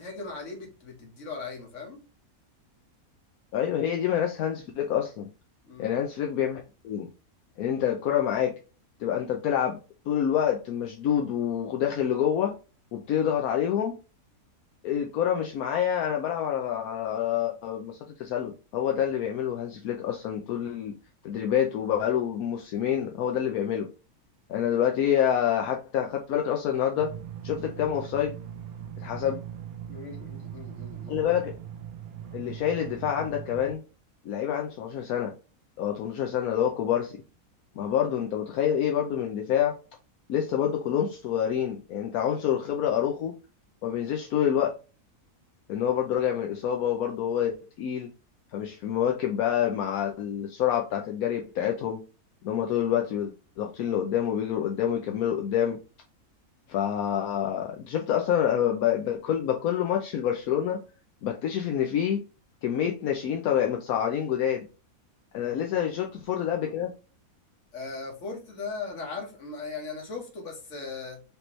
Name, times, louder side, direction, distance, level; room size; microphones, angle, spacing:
voice 1, 0.0-2.0 5.7-6.0 29.2-29.4 29.9-31.2 65.3-65.6 67.7-71.2, left 4 dB, 55° left, 1.7 m, -38 dB
voice 2, 3.5-5.3 5.8-7.1 7.6-8.5 9.0-9.8 10.1-12.5 12.9-13.9 14.8-20.9 21.2-23.9 24.5-27.1 27.4-28.4 29.0-29.4 31.1-31.5 32.3-33.8 34.2-35.3 35.8-37.1 37.8-39.8 40.3-43.3 43.8-44.8 45.7-48.1 48.5-52.0 52.4-55.8 56.7-60.8 61.2-62.2 62.6-64.7 65.3-66.9, left 9 dB, 80° left, 1.1 m, -27 dB
sound 1, 27.0-33.7, right 9 dB, 80° right, 1.1 m, -40 dB
5.0 x 3.0 x 3.1 m
omnidirectional pair, 1.5 m